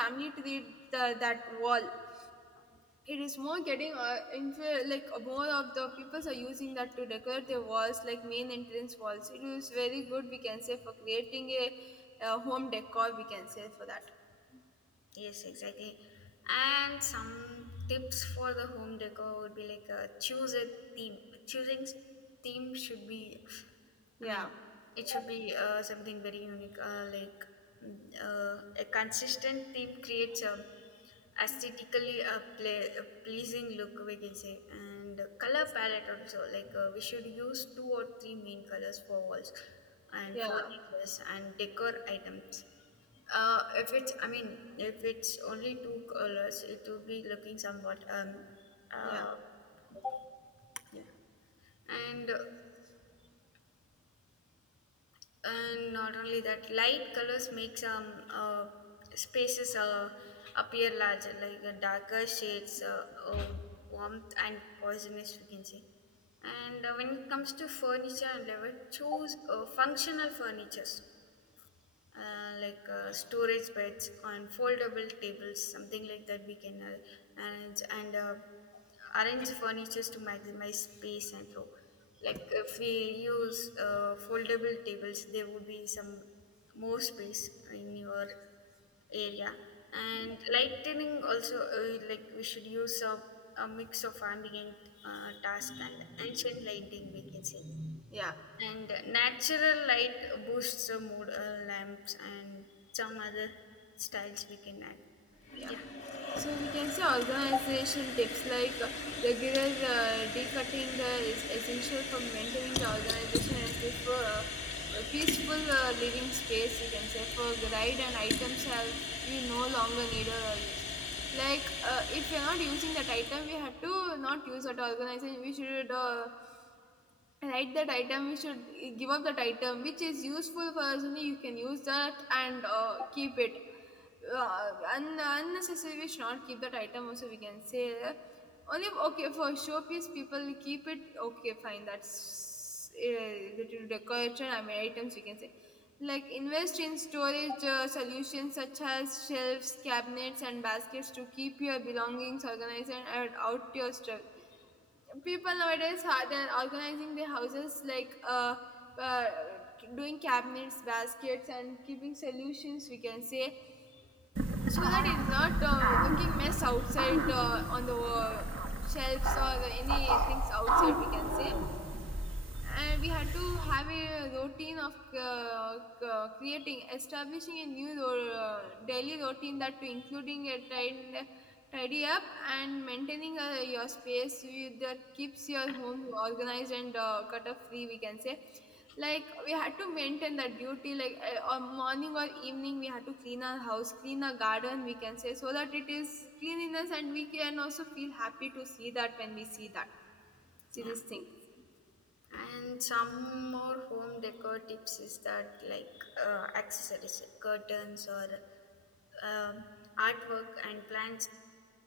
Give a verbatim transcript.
family to the, the that wall. It is more getting uh, inf- like uh, more of the people are using that to decorate their walls, like main entrance walls. It is very good, we can say, for creating a, a home decor, we can say, for that. Yes, exactly. And some tips for the home decor would be like uh, choose a theme. Choosing theme should be, I yeah, mean, it should be uh, something very unique. Uh, like mm, uh, a consistent theme creates a aesthetically a, ple- a pleasing look, we can say. And color palette also, like uh, we should use two or three main colors for walls and yeah, furnitures and decor items. Uh, if it's, I mean, if it's only two colors, it will be looking somewhat um, yeah, uh, yeah. And and not only that, light colors make some uh, spaces uh, appear larger, like uh, darker shades, uh, uh, warmth and poisonous, we can say. And uh, when it comes to furniture and level, choose uh, functional furnitures uh, like uh, storage beds and foldable tables, something like that we can uh, arrange and uh, arrange furnitures to maximize space and flow. Like if we use uh, foldable tables, there would be some more space in your area. And lightening also, uh, like we should use a, a mix of ambient uh, task and ancient lighting, we can say. yeah, And natural light boosts the mood, uh, lamps and some other styles we can add. yeah. Yeah. So we can say organization tips like uh, regular uh, decluttering uh, is essential for maintaining the organization and safe for uh, a peaceful uh, living space. You can say for guide and items have we no longer need or use. Like uh, if we are not using that item, we have to not use that organization. We should uh, write that item. We should give up that item which is useful for us. Only you can use that and uh, keep it uh, un- unnecessary. We should not keep that item also, we can say. Only okay for showpiece people keep it, okay fine, that's uh, little decoration, I mean items, we can say. Like invest in storage uh, solutions such as shelves, cabinets and baskets to keep your belongings organized and add out your stuff. People nowadays are they're organizing their houses like uh, uh, doing cabinets, baskets and keeping solutions, we can say, so that it's not uh, looking mess outside uh, on the uh, shelves or any things outside, we can say. And we had to have a routine of uh, uh, creating establishing a new ro- uh, daily routine that to including a tidy, tidy up and maintaining uh, your space with, that keeps your home organized and uh, clutter free, we can say. Like we had to maintain that duty, like uh, on morning or evening we had to clean our house, clean our garden, we can say, so that it is cleanliness and we can also feel happy to see that when we see that, see Yeah. these things. And some more home decor tips is that like uh, accessories, curtains or um, artwork and plants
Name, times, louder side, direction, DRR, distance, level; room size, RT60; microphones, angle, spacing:
voice 1, 0.0-1.9 2.2-2.3 3.1-14.0 24.2-24.5 25.1-25.2 31.5-31.6 40.3-40.7 49.0-49.3 49.9-50.1 69.1-69.2 82.3-82.4 90.1-90.4 95.6-96.5 97.0-98.4 105.6-105.8 106.4-126.3 127.4-133.5 134.2-138.2 138.7-145.4 146.0-154.2 155.1-158.6 159.0-163.5 164.6-168.5 168.8-171.6 172.6-181.3 181.7-188.4 188.7-199.9 200.8-201.2, equal, 5° right, 7 dB, 0.8 m, -37 dB
voice 2, 15.1-15.9 16.4-20.7 21.0-21.2 21.5-21.9 22.4-23.7 24.2-24.5 25.0-27.3 27.8-30.7 31.0-39.8 40.1-40.7 40.9-42.6 43.3-48.4 48.9-49.4 50.1-50.2 50.9-51.1 51.9-52.5 55.4-58.7 59.1-63.6 63.9-65.8 66.4-71.0 72.1-78.4 79.0-81.7 82.2-86.2 86.7-88.3 89.1-89.6 89.9-93.2 93.6-97.6 98.6-102.6 102.9-103.6 104.0-105.0 105.7-105.8 164.0-164.1 173.3-173.4 185.7-185.8 188.9-189.0 200.7-201.0 202.3-208.4 209.1-209.6 210.0-211.3, left 6 dB, 85° left, 12 dB, 0.8 m, -37 dB
sound 1, 105.4-123.6, left 4 dB, 35° left, 2.0 m, -38 dB
Lion-accoupl, 164.4-173.8, right 1 dB, 65° right, 1.7 m, -32 dB
28.0 x 19.5 x 6.6 m, 2.3 s
head